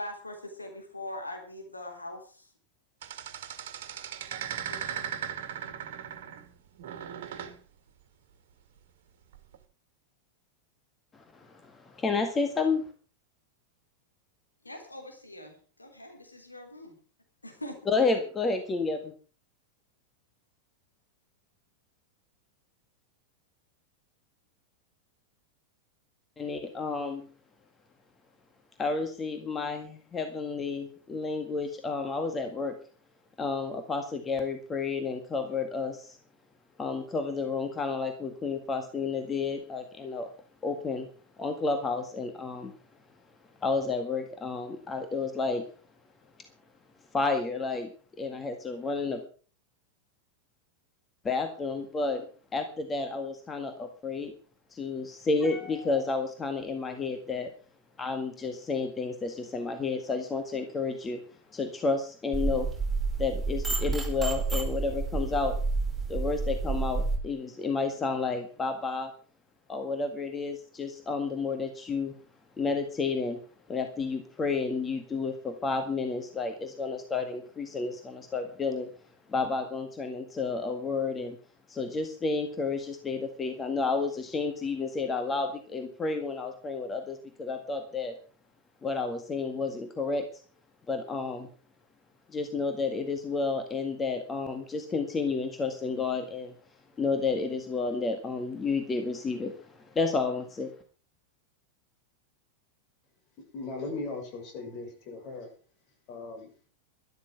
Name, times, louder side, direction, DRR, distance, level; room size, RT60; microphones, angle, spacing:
voice 1, 0.0-2.5 4.6-5.1 14.6-17.0 17.4-17.8, left 1 dB, 80° left, 3 dB, 3.4 m, -42 dB
sound 1, 3.0-6.5 6.8-7.6 9.3-9.6, right 9 dB, 55° right, 1.9 m, -38 dB
voice 2, 11.1-12.9 17.9-19.1 26.4-27.3 28.8-32.8 33.4-36.2 36.8-40.3 40.6-41.1 41.4-42.7 43.6-45.6 47.1-47.9 48.2-49.2 51.2-52.2 52.5-54.3 54.7-57.5 58.0-61.2 61.5-62.7 63.2-65.6 66.1-69.1 69.7-72.2 72.6-73.4 73.7-78.9 79.3-81.4 81.7-88.1 88.8-90.2 90.9-91.5 92.3-96.6 97.0-100.7, left 4 dB, 20° left, 6 dB, 1.9 m, -31 dB
sound 2, 62.3-67.2, right 3 dB, 5° right, 5.0 m, -30 dB
voice 3, 103.5-105.5 106.1-106.5, left 3 dB, 40° left, 4 dB, 6.5 m, -38 dB
12.5 x 12.5 x 6.1 m, 0.40 s
figure-of-eight pair, 90°, 0 cm